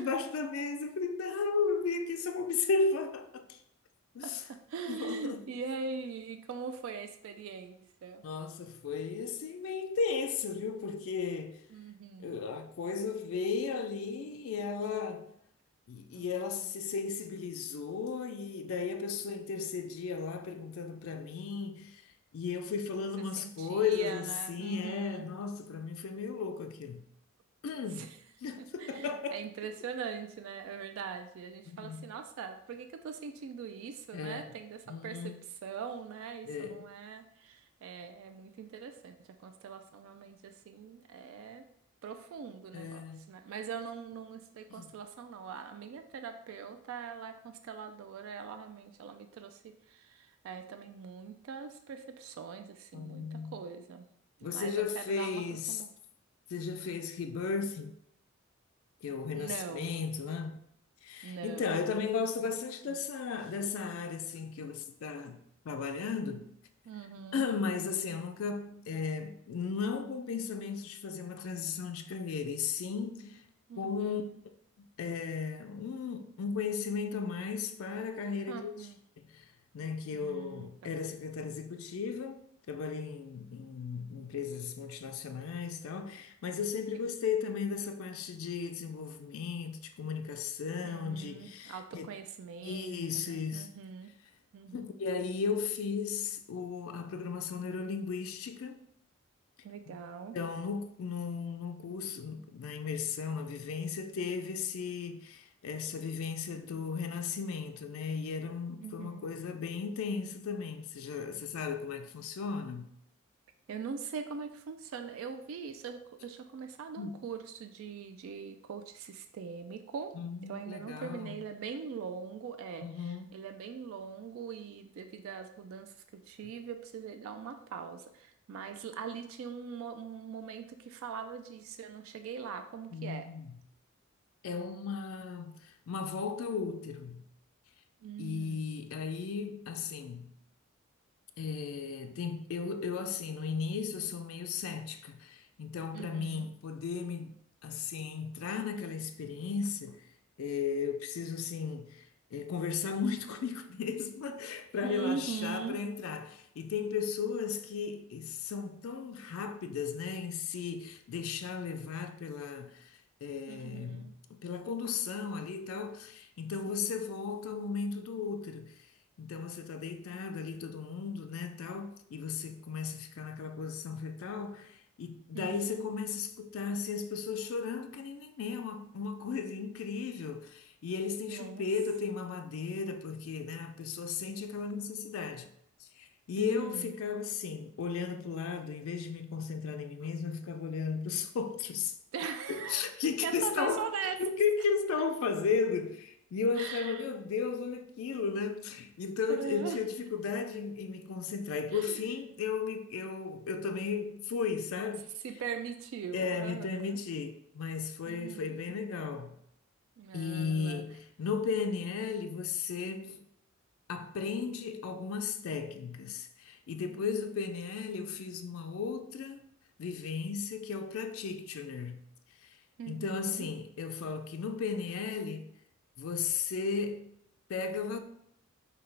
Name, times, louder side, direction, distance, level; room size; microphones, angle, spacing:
voice 1, 0.0-3.6 4.1-4.4 4.9-5.4 8.2-11.6 12.2-15.3 15.9-27.1 27.6-28.1 28.4-29.4 31.7-32.1 34.1-34.4 34.9-35.4 36.5-36.8 42.7-43.2 44.7-44.9 52.9-53.6 54.4-55.8 56.5-57.9 59.0-60.6 61.0-66.5 67.3-73.4 73.8-74.2 74.8-78.7 79.2-79.4 79.7-82.4 82.7-92.1 92.6-93.7 94.7-98.8 99.9-100.0 100.3-112.9 117.0-117.1 120.1-121.3 122.8-123.3 132.9-133.5 134.4-137.2 138.2-140.3 141.4-147.3 147.6-150.1 150.4-168.8 169.2-185.5 185.8-191.9 192.5-193.9 194.2-205.1 206.1-209.4 210.1-213.2 213.9-219.4 219.8-222.0 222.4-222.6 222.9-225.5 226.0-227.2 227.5-228.0, left 5 dB, 75° left, 0.4 m, -35 dB
voice 2, 4.2-8.2 11.7-12.4 16.2-16.8 23.2-25.2 27.9-28.2 28.6-41.7 42.0-54.1 54.4-55.4 55.7-55.9 59.3-60.1 61.2-62.0 62.4-62.5 62.9-63.0 66.8-67.5 73.7-74.3 78.5-79.0 80.1-81.0 86.9-87.1 90.7-94.1 94.5-94.9 99.6-100.4 108.8-109.3 113.7-120.2 120.5-133.3 138.0-138.8 145.9-146.5 154.8-155.8 163.5-164.1 166.7-166.9 175.3-175.8 181.3-181.6 186.4-186.9 192.1-192.9 193.2-194.2 196.6-197.1 199.3-199.8 201.7-202.0 205.2-207.0 208.1-208.8 210.0-210.8 216.9-217.5 222.8-223.5, right 6 dB, 70° right, 0.3 m, -42 dB
5.7 x 2.3 x 3.2 m
head